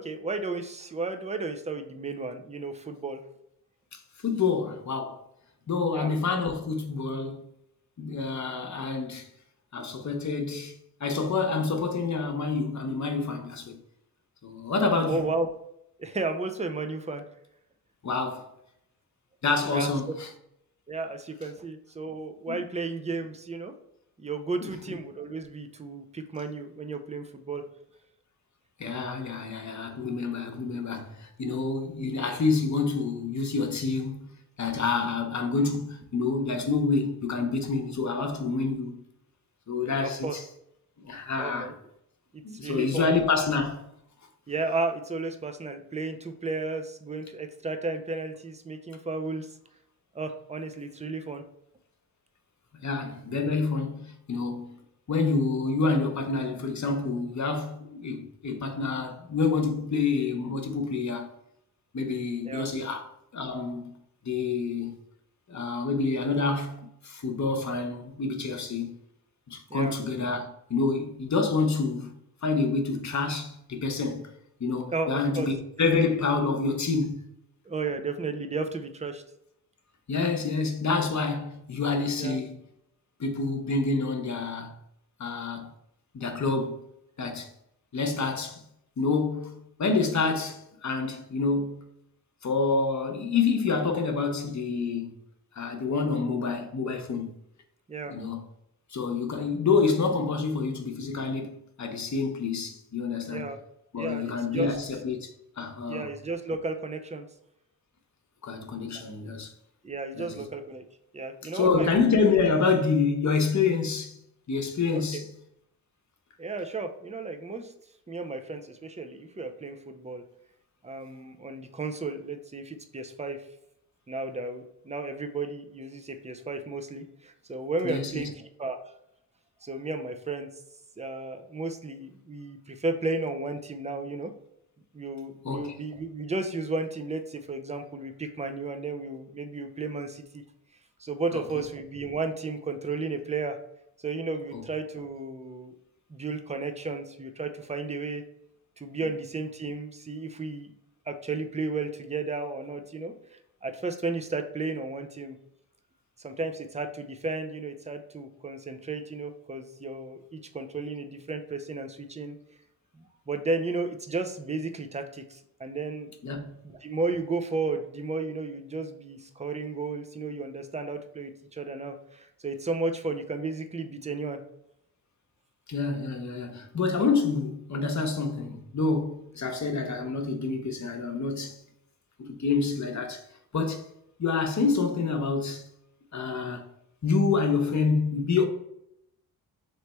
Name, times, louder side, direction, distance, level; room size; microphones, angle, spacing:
voice 1, 0.0-3.2 5.9-6.1 15.1-15.5 16.0-17.2 19.7-19.9 20.9-23.7 24.2-27.6 40.0-40.4 41.4-41.7 42.3-43.2 44.5-49.5 50.1-51.4 62.4-62.7 69.7-69.9 74.9-75.5 77.7-79.2 82.2-82.4 97.9-98.1 103.3-103.6 104.0-104.8 105.9-107.3 108.9-109.0 109.8-110.8 111.1-111.9 114.9-115.2 116.4-117.7 118.1-120.2 120.8-123.5 124.1-128.3 128.6-128.8 129.6-130.5 131.0-134.3 134.9-140.4 141.0-143.6 144.0-145.7 146.1-148.2 148.8-150.7 151.1-155.4 156.2-162.4 162.9-166.1 166.6-174.4, right 3 dB, 15° right, 0.5 m, -33 dB
voice 2, 3.9-5.2 5.7-7.4 8.0-9.3 9.7-10.7 11.0-13.8 14.4-15.2 18.0-18.5 19.4-20.3 22.5-22.6 24.6-24.7 28.8-34.3 34.6-39.0 39.7-40.4 41.0-41.7 42.4-43.8 52.8-54.8 55.1-61.3 61.9-64.0 64.2-65.0 65.5-68.9 69.5-74.3 74.6-77.3 80.1-82.6 83.2-84.7 85.2-85.7 86.1-86.7 87.2-87.5 87.9-88.6 89.0-91.8 92.4-95.2 95.6-97.3 98.1-98.4 98.9-103.5 103.9-105.3 105.6-106.1 108.4-109.5 110.1-110.3 111.5-114.2 114.5-115.3 127.8-128.2 135.4-135.7 141.3-141.4 144.5-144.6 166.2-166.5 175.7-181.6 182.2-183.2 183.5-183.9 184.2-185.7 186.1-186.6 187.0-188.5, left 4 dB, 45° left, 0.8 m, -28 dB
3.3 x 3.1 x 4.3 m
cardioid pair, 70°, 39 cm